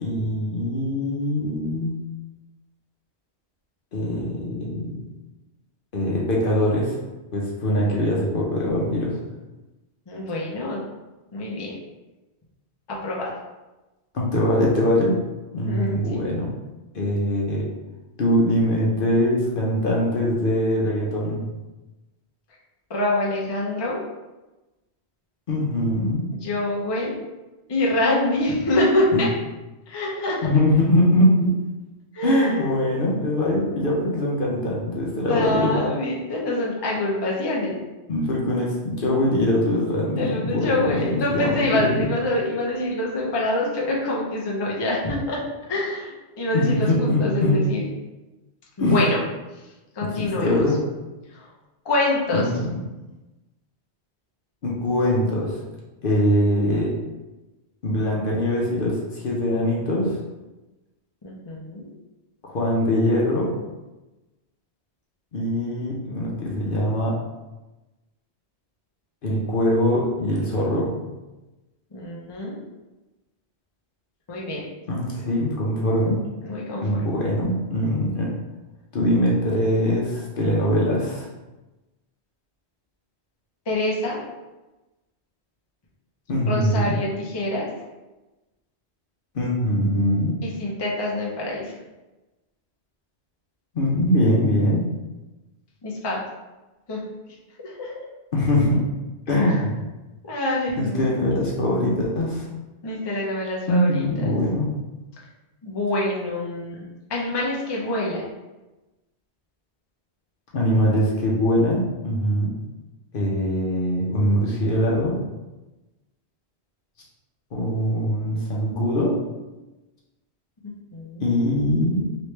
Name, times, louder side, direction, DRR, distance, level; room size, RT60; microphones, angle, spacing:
voice 1, 0.0-2.0 3.9-5.0 5.9-7.0 7.3-9.2 14.1-15.2 15.5-16.5 16.9-17.7 18.2-21.4 25.5-26.3 29.1-29.2 30.4-31.5 32.2-35.8 38.1-42.1 46.5-47.6 48.8-49.0 50.2-50.8 52.3-52.8 54.6-55.6 56.0-56.9 57.8-60.2 62.4-63.5 65.3-67.2 69.2-71.0 74.9-76.2 76.8-78.3 78.9-81.3 86.3-87.0 89.3-90.3 93.7-94.8 98.3-98.8 99.3-99.7 100.8-102.5 103.7-104.7 110.5-112.5 113.1-115.2 117.5-119.2 121.2-122.1, left 1 dB, 60° left, -3 dB, 0.8 m, -22 dB
voice 2, 10.1-10.8 11.3-11.8 12.9-13.3 15.6-16.0 22.9-24.0 26.4-27.1 27.7-29.3 29.9-30.5 32.1-32.7 35.3-37.8 40.2-45.4 45.7-47.8 48.8-49.2 50.0-50.6 51.3-51.5 51.8-52.5 61.2-61.8 71.9-72.6 74.3-74.6 76.4-77.0 83.7-84.2 86.5-87.7 90.4-91.7 95.8-96.2 96.9-97.0 97.6-97.9 100.2-101.0 102.8-104.1 105.6-106.8 107.1-108.2 120.6-121.3, left 1 dB, 30° left, -4 dB, 0.6 m, -25 dB
3.1 x 3.1 x 3.2 m, 1.1 s
omnidirectional pair, 1.1 m